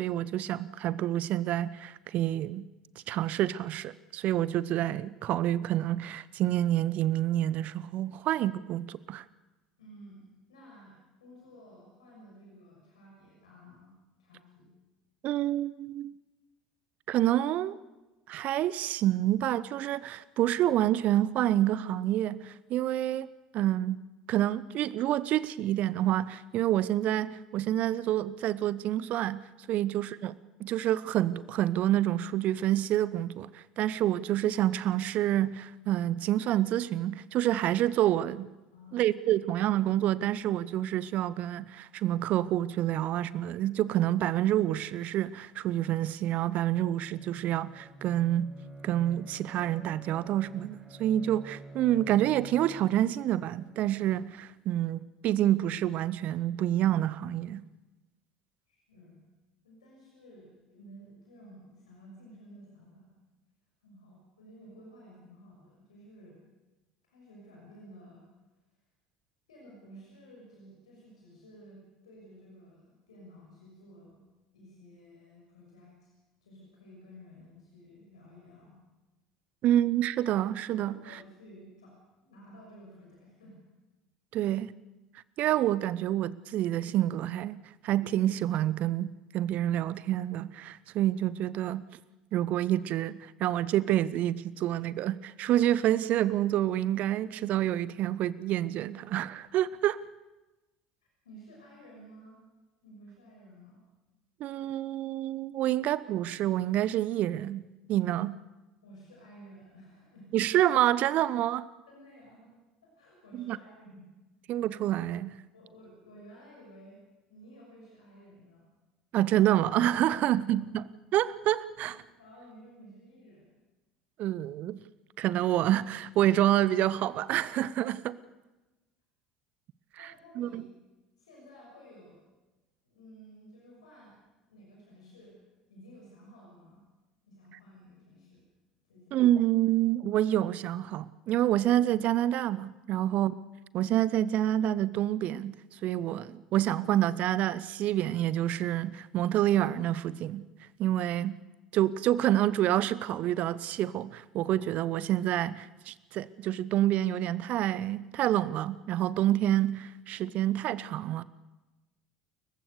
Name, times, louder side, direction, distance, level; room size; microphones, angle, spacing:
voice 1, 0.0-2.6 3.1-9.2 15.2-16.1 17.1-17.8 18.3-23.3 23.5-24.0 24.3-29.4 29.7-30.3 30.6-38.5 38.9-48.5 48.8-57.6 79.6-80.9 84.3-84.7 85.4-91.8 92.3-100.0 104.4-107.6 107.9-108.4 110.3-111.7 113.3-113.6 114.5-115.3 119.1-121.9 124.2-124.8 125.2-128.2 130.4-130.6 139.1-143.3 143.7-150.5 150.8-151.4 151.7-161.2, right 13 dB, 50° right, 0.8 m, -28 dB
voice 2, 9.8-10.2 10.5-13.9 14.2-14.7 38.7-39.1 58.7-59.2 59.6-63.2 63.8-66.4 67.1-68.3 69.5-74.2 74.5-76.1 76.4-78.8 80.8-83.6 101.2-102.4 102.8-103.8 108.8-110.3 111.9-114.1 115.5-117.0 117.3-118.7 121.8-123.5 130.0-130.7 131.2-132.2 132.8-134.2 134.5-135.3 135.7-136.8 137.3-138.4 138.9-139.2 143.0-143.2, equal, 75° left, 6.2 m, -53 dB
Bowed string instrument, 46.6-54.4, right 2 dB, 10° right, 7.7 m, -49 dB
29.5 x 15.0 x 6.8 m
figure-of-eight pair, 65°, 3 cm